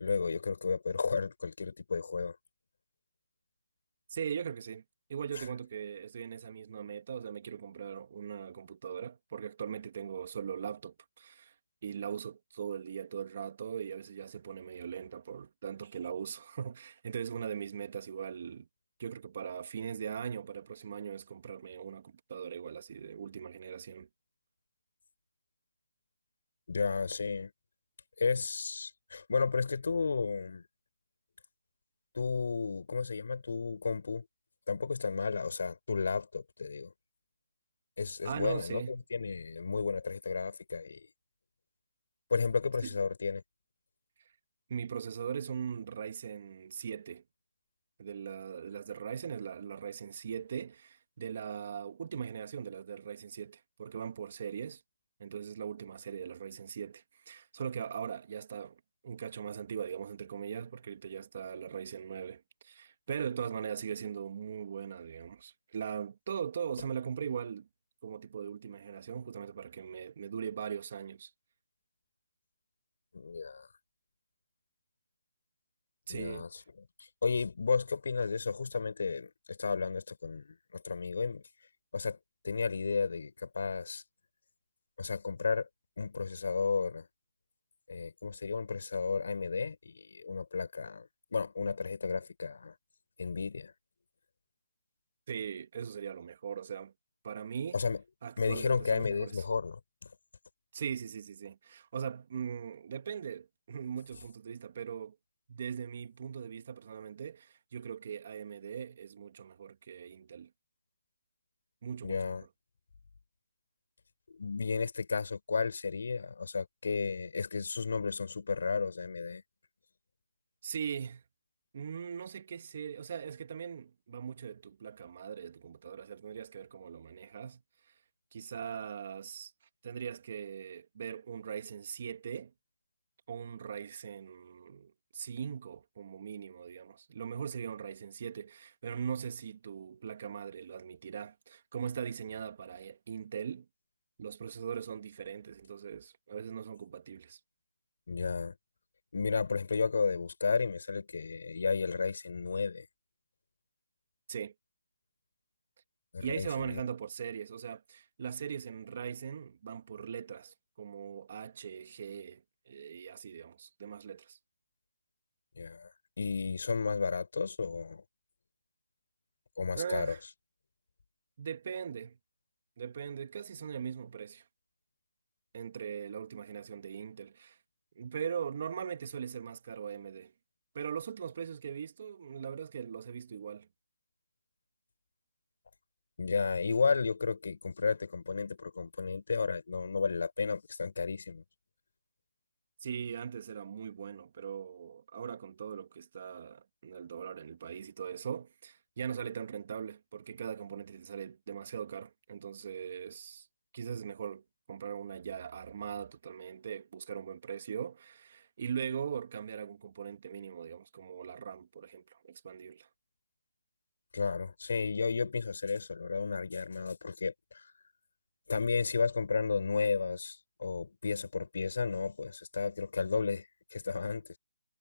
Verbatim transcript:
Luego yo creo que voy a poder jugar cualquier tipo de juego. Sí, yo creo que sí. Igual yo te cuento que estoy en esa misma meta, o sea, me quiero comprar una computadora, porque actualmente tengo solo laptop y la uso todo el día, todo el rato, y a veces ya se pone medio lenta por tanto que la uso. Entonces, una de mis metas igual, yo creo que para fines de año, para el próximo año, es comprarme una computadora igual así de última generación. Ya, sí. Es... Bueno, pero es que tú, tú, ¿cómo se llama? Tu compu tampoco es tan mala, o sea, tu laptop, te digo. Es, es Ah, no, buena, ¿no? sí. Pues tiene muy buena tarjeta gráfica y, por ejemplo, ¿qué Sí. procesador tiene? Mi procesador es un Ryzen siete. De, la- de las de Ryzen es la, la Ryzen siete de la última generación de las de Ryzen siete, porque van por series, entonces es la última serie de las Ryzen siete. Solo que a- ahora ya está un cacho más antigua, digamos, entre comillas, porque ahorita ya está la Ryzen nueve. Pero de todas maneras sigue siendo muy buena, digamos. La, todo, todo, o sea, me la compré igual como tipo de última generación, justamente para que me, me dure varios años. Ya, Sí. ya, sí. Oye, ¿vos qué opinas de eso? Justamente estaba hablando esto con otro amigo y, o sea, tenía la idea de capaz, o sea, comprar un procesador, eh, ¿cómo sería? Un procesador A M D y una placa, bueno, una tarjeta gráfica Nvidia. Sí, eso sería lo mejor, o sea, para O mí sea, me, me dijeron actualmente que son los A M D es mejores. mejor, ¿no? Sí, sí, sí, sí, sí. O sea, mm, depende, muchos puntos de vista, pero desde mi punto de vista personalmente, yo creo que A M D es mucho mejor que Intel. Mucho, mucho Ya. mejor. Y en este caso, ¿cuál sería? O sea, que es que sus nombres son súper raros de A M D. Sí, mm, no sé qué serie, o sea, es que también va mucho de tu placa madre, de tu computadora, o sea, tendrías que ver cómo lo manejas. Quizás tendrías que ver un Ryzen siete o un Ryzen cinco como mínimo, digamos. Lo mejor sería un Ryzen siete, pero no sé si tu placa madre lo admitirá. Como está diseñada para eh, Intel, los procesadores son diferentes, entonces a veces no son compatibles. Ya. Mira, por ejemplo, yo acabo de buscar y me sale que ya hay el Ryzen nueve. Sí. El Y ahí se va Ryzen nueve. manejando por series, o sea, las series en Ryzen van por letras, como H, G, eh, y así, digamos, demás letras. Ya. ¿Y son más baratos o, o más Ah, caros? depende, depende, casi son el mismo precio entre la última generación de Intel. Pero normalmente suele ser más caro A M D. Pero los últimos precios que he visto, la verdad es que los he visto igual. Ya, igual yo creo que comprarte componente por componente ahora no, no vale la pena porque están carísimos. Sí, antes era muy bueno, pero ahora con todo lo que está en el dólar en el país y todo eso, ya no sale tan rentable porque cada componente te sale demasiado caro. Entonces, quizás es mejor comprar una ya armada totalmente, buscar un buen precio y luego cambiar algún componente mínimo, digamos, como la RAM, por ejemplo, expandirla. Claro, sí, yo, yo pienso hacer eso, la verdad, una ya armada, porque también si vas comprando nuevas o pieza por pieza, no, pues está creo que al doble que estaba antes.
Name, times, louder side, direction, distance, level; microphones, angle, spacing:
voice 1, 0.0-2.4 5.4-5.5 26.7-27.5 28.2-30.6 32.1-34.3 34.7-36.9 38.0-41.1 42.3-43.4 73.1-73.7 76.1-76.5 77.0-81.4 81.9-82.2 82.4-84.0 85.0-85.7 86.0-87.1 87.9-92.7 93.2-93.7 97.7-98.0 98.4-100.1 112.0-112.4 114.3-119.4 148.1-148.5 149.1-152.9 156.1-156.8 165.6-165.9 166.2-168.0 169.6-170.1 186.2-191.4 214.1-217.7 218.5-224.4, left 5 dB, 65° left, 6.6 m, -33 dB
voice 2, 4.1-4.8 5.1-11.5 11.8-18.7 19.0-24.1 38.2-39.0 42.8-43.0 44.7-47.2 48.0-54.8 55.2-67.7 68.0-71.3 76.1-76.5 95.3-96.9 97.2-97.8 98.2-99.4 100.7-105.2 105.5-110.5 111.8-112.4 120.6-121.2 121.7-127.6 128.3-129.5 129.8-132.5 133.3-143.7 144.2-147.4 154.3-154.5 156.2-164.4 169.7-170.2 171.4-172.2 172.8-174.4 175.5-177.6 178.0-180.3 180.7-183.7 192.8-203.5 203.7-212.9, right 7 dB, 40° right, 2.5 m, -40 dB
hypercardioid pair, 165°, 0 cm